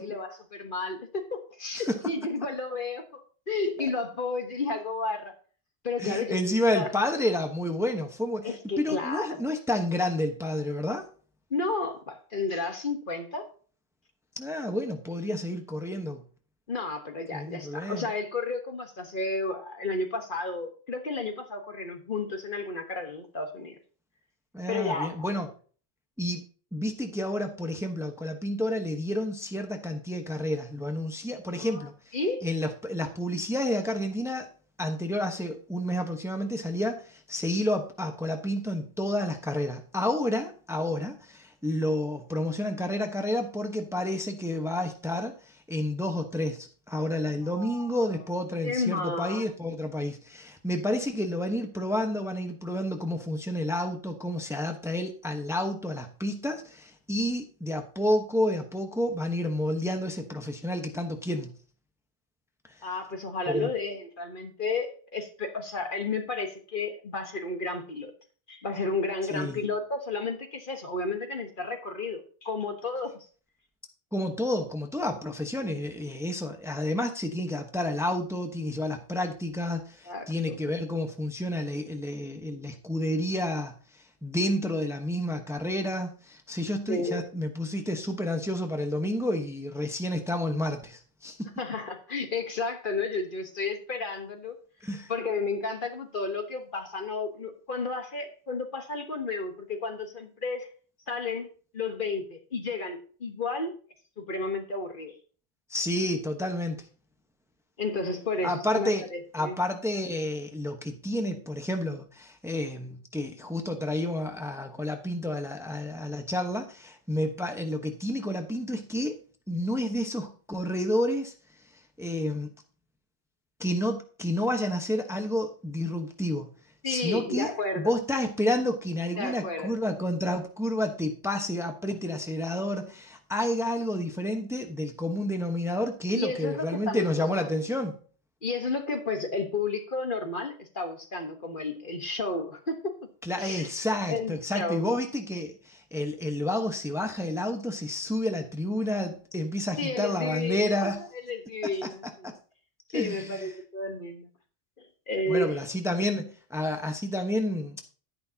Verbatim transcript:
y le va súper mal. Y yo igual lo veo y lo apoyo y le hago barra. Pero claro, encima el padre era muy bueno. Fue muy... Es que pero claro. no, no es tan grande el padre, ¿verdad? No, tendrá cincuenta. Ah, bueno, podría seguir corriendo. No, pero ya, ya está. O sea, él corrió como hasta hace el año pasado. Creo que el año pasado corrieron juntos en alguna carrera en Estados Unidos. Ah, pero ya. Bien. Bueno, y viste que ahora, por ejemplo, a Colapinto ahora le dieron cierta cantidad de carreras. Lo anuncia, por ejemplo, ¿sí? en las, las publicidades de acá Argentina, anterior, hace un mes aproximadamente, salía seguirlo a, a Colapinto en todas las carreras. Ahora, ahora, lo promocionan carrera a carrera porque parece que va a estar en dos o tres. Ahora la del domingo, después otra en cierto país, después otro país. Me parece que lo van a ir probando, van a ir probando cómo funciona el auto, cómo se adapta él al auto, a las pistas, y de a poco, de a poco van a ir moldeando ese profesional que tanto quieren. Ah, pues ojalá Pero... lo dejen. Realmente, o sea, él me parece que va a ser un gran piloto. Va a ser un gran, sí. gran piloto, solamente que es eso, obviamente que necesita recorrido, como todos. Como todo, como todas profesiones, eso. Además se tiene que adaptar al auto, tiene que llevar las prácticas, claro. tiene que ver cómo funciona la, la, la escudería dentro de la misma carrera. O sea, yo estoy, sí. ya me pusiste súper ansioso para el domingo y recién estamos el martes. Exacto, ¿no? Yo, yo estoy esperándolo porque a mí me encanta como todo lo que pasa, no, no, cuando, hace, cuando pasa algo nuevo, porque cuando siempre salen los veinte y llegan igual, supremamente aburrido. Sí, totalmente. Entonces, por eso... Aparte, aparte eh, lo que tiene, por ejemplo, eh, que justo traímos a, a Colapinto a la, a, a la charla, me, lo que tiene Colapinto es que no es de esos corredores eh, que, no, que no vayan a hacer algo disruptivo. Sí, sino que vos estás esperando que en alguna curva contra curva te pase, apriete el acelerador, haga algo diferente del común denominador, que es lo que realmente que nos llamó la atención. Y eso es lo que pues el público normal está buscando, como el, el show. Claro, exacto, el exacto. Show. Y vos viste que el, el vago se baja del auto, se sube a la tribuna, empieza a sí, agitar la civil, bandera. El sí, me parece todo el mismo. Eh, bueno, pero así también, así también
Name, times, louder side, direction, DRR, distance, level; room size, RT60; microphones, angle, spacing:
voice 1, 0.0-5.3 5.8-6.9 8.4-9.3 11.5-13.5 16.7-23.8 24.7-25.2 31.6-32.5 47.4-48.0 48.6-49.5 62.8-68.1 68.5-73.1 80.1-80.6 86.9-87.2 91.6-94.6 95.1-100.7 101.1-101.5 101.7-103.7 104.2-105.1 107.8-109.6 126.8-127.9 129.2-129.7 136.1-137.1 137.5-137.6 138.4-143.0 143.4-143.7 144.1-144.8 149.8-152.3 152.9-154.3 154.8-155.6, left 3 dB, 55° left, 5 dB, 1.5 m, -32 dB
voice 2, 6.0-11.1 14.4-16.2 17.3-18.1 24.5-25.5 26.2-26.4 26.7-32.2 32.4-34.5 34.8-61.5 63.5-63.7 69.3-69.6 74.1-83.7 84.2-91.6 94.8-95.1 105.7-106.8 108.4-109.1 109.3-119.1 119.5-121.3 122.0-122.5 123.6-126.5 126.8-127.5 127.8-138.0 143.2-151.0 151.8-151.9 152.2-152.3 152.9-153.5 155.3-157.9, left 1 dB, 5° right, 4 dB, 1.1 m, -30 dB
11.5 x 10.0 x 2.9 m, 0.42 s
omnidirectional pair, 1.0 m